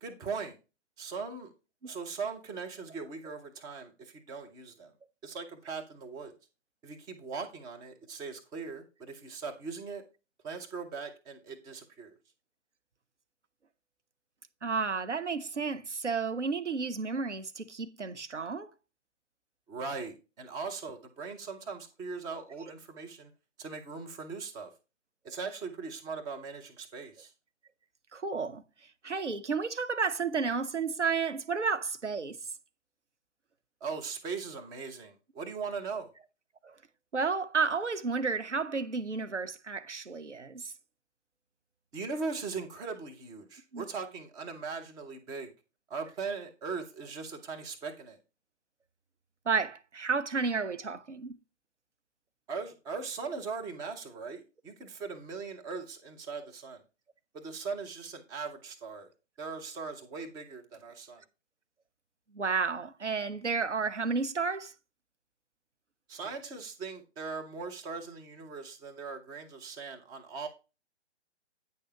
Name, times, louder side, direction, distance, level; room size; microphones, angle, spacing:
voice 1, 0.0-0.6 1.0-1.5 1.9-4.9 5.2-6.3 6.8-10.0 10.4-12.2 19.7-23.3 23.6-24.7 25.2-27.3 33.8-36.1 41.9-45.5 45.9-48.2 52.5-56.8 57.3-59.1 59.4-61.2 66.1-70.5, right 4 dB, 10° right, 0.8 m, -39 dB
voice 2, 14.6-18.7 28.1-28.6 29.0-32.4 36.6-36.7 37.1-40.7 43.7-43.8 49.5-51.4 62.3-64.7, right 5 dB, 80° right, 1.0 m, -32 dB
9.5 x 6.6 x 2.9 m
figure-of-eight pair, 130°, 35 cm